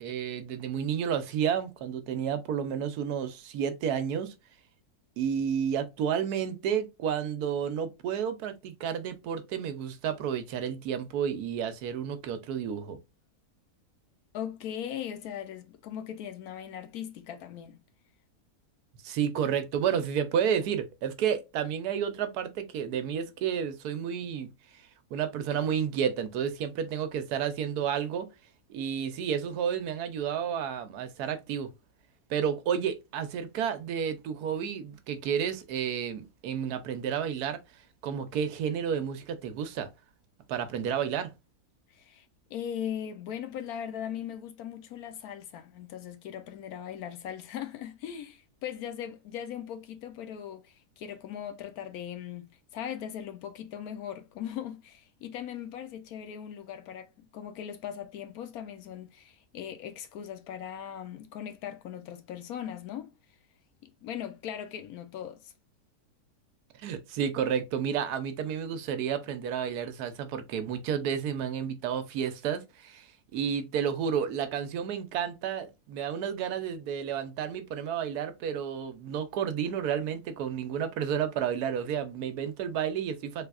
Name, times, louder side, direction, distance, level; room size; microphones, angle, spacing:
voice 1, 0.0-4.3 5.2-13.0 19.0-24.8 25.1-28.3 28.7-31.7 32.3-37.6 38.0-39.9 40.5-41.3 66.8-83.5, right 8 dB, 80° right, 1.2 m, -31 dB
voice 2, 14.3-17.8 41.9-42.2 42.5-63.1 64.0-65.5, left 9 dB, 75° left, 1.1 m, -39 dB
3.4 x 3.3 x 2.3 m
omnidirectional pair, 1.7 m